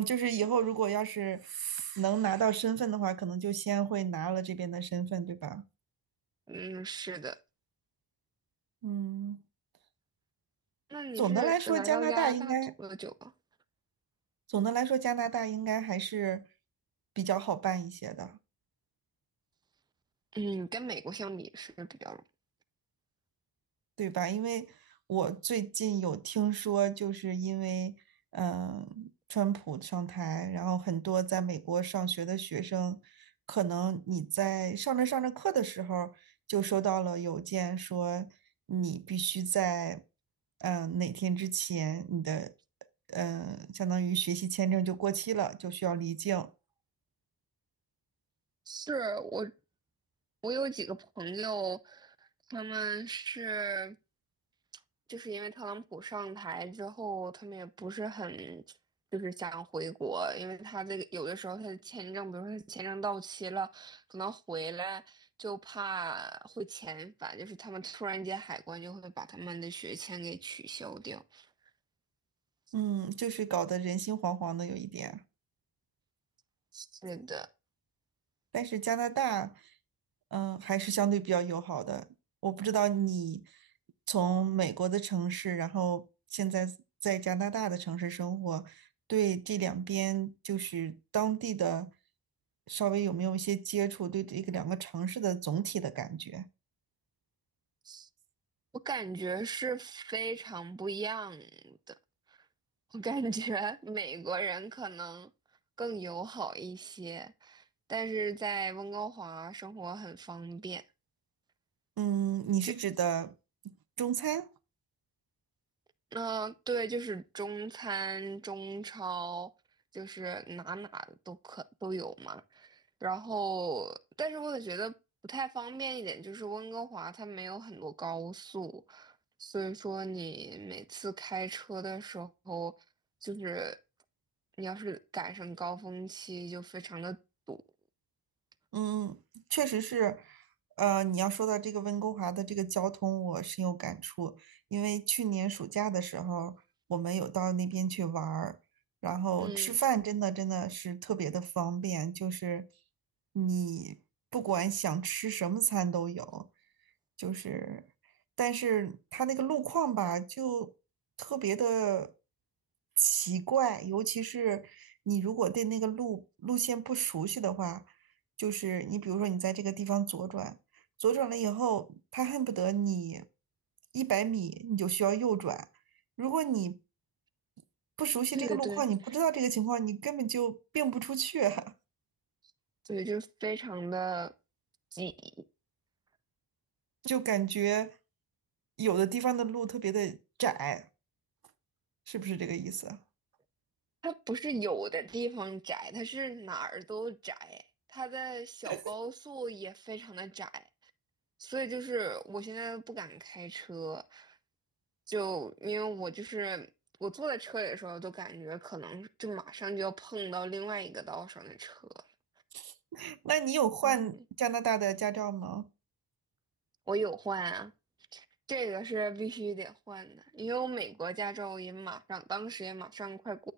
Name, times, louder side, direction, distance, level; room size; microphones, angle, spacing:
voice 1, 0.0-5.6 8.8-9.4 11.2-12.7 14.5-16.5 17.2-18.4 24.0-24.7 25.1-28.0 28.3-33.0 33.5-36.1 36.5-38.3 38.7-40.0 40.6-42.5 43.1-46.5 72.7-75.2 78.5-79.5 80.3-82.1 82.4-83.4 84.1-86.1 86.3-86.7 87.0-88.8 89.1-91.9 92.7-96.5 112.0-113.3 114.0-114.5 138.7-139.2 139.5-140.4 140.8-146.6 146.9-148.6 149.0-152.7 153.3-154.0 154.3-156.5 157.2-157.8 158.4-160.7 161.2-162.1 163.0-167.8 168.4-170.6 171.0-171.9 172.1-173.2 173.9-175.7 176.2-176.8 178.0-181.7 187.0-187.9 188.8-190.9 192.1-193.0 198.7-198.9 212.5-215.7, right 9 dB, 65° right, 0.6 m, -31 dB
voice 2, 6.5-7.4 10.9-13.3 20.3-22.2 48.7-49.5 50.4-52.2 52.5-54.0 55.1-58.6 59.1-71.5 76.7-77.5 97.9-98.1 98.8-101.9 102.3-102.4 102.9-105.3 105.8-107.6 107.9-110.8 112.6-112.7 116.1-119.5 119.9-124.9 125.2-132.7 133.2-133.8 134.6-137.2 137.5-137.6 149.4-149.8 178.3-178.8 182.9-184.3 184.9-185.3 194.0-200.6 201.4-204.4 205.1-206.7 207.0-212.1 213.8-214.2 216.9-217.7 218.1-223.5, right 4 dB, 10° right, 0.4 m, -38 dB
8.8 x 6.4 x 2.4 m
cardioid pair, 45°, 40 cm